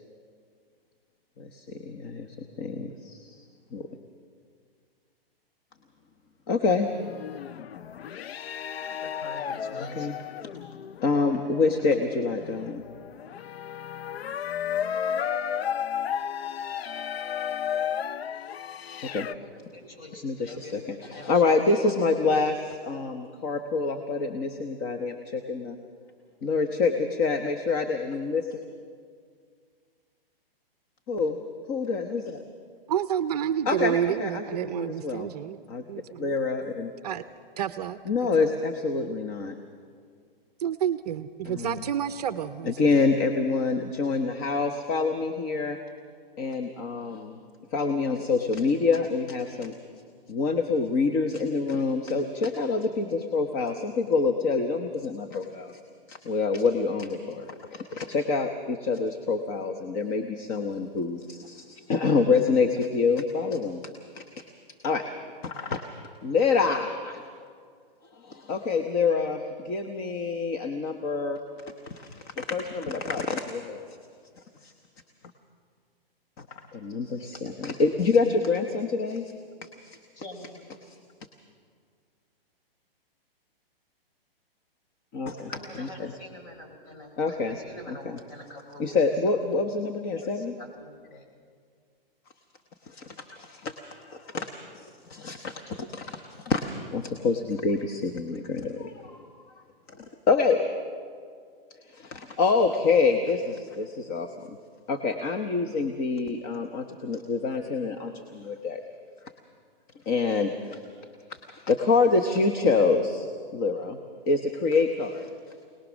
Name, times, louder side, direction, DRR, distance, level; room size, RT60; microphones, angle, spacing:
voice 1, 1.4-2.3 2.6-3.3 3.7-3.9 6.5-6.9 10.0-10.1 11.0-12.8 19.0-19.3 20.2-25.8 26.4-28.6 31.1-31.4 31.7-32.4 33.7-35.3 35.7-35.8 36.2-36.9 38.1-39.5 41.4-41.8 42.6-45.8 46.4-47.4 47.7-49.7 50.3-55.8 56.1-64.2 64.8-65.0 65.4-65.8 66.2-67.2 68.1-71.4 71.8-72.1 72.4-73.8 74.6-74.7 76.5-79.3 79.8-80.0 85.1-86.1 87.2-87.6 87.9-88.2 88.8-90.5 92.9-94.5 94.7-96.0 96.4-96.6 96.9-99.2 100.0-100.6 101.9-104.6 104.9-108.8 110.1-110.8 111.5-114.0 114.3-115.3, left 4 dB, 25° left, 5 dB, 0.9 m, -26 dB
sound 1, 6.8-19.3, left 8 dB, 80° left, 0.6 m, -33 dB
voice 2, 8.8-10.1 19.4-21.6 80.2-80.6 85.1-89.4 90.1-91.3, left 1 dB, 40° left, 2 dB, 4.6 m, -46 dB
voice 3, 32.9-35.6 35.9-36.3 37.0-37.2 37.6-38.0 38.4-38.5 40.6-42.7, right 9 dB, 40° right, 12 dB, 0.6 m, -29 dB
25.0 x 19.0 x 6.2 m, 2.1 s
hypercardioid pair, 155°, 30 cm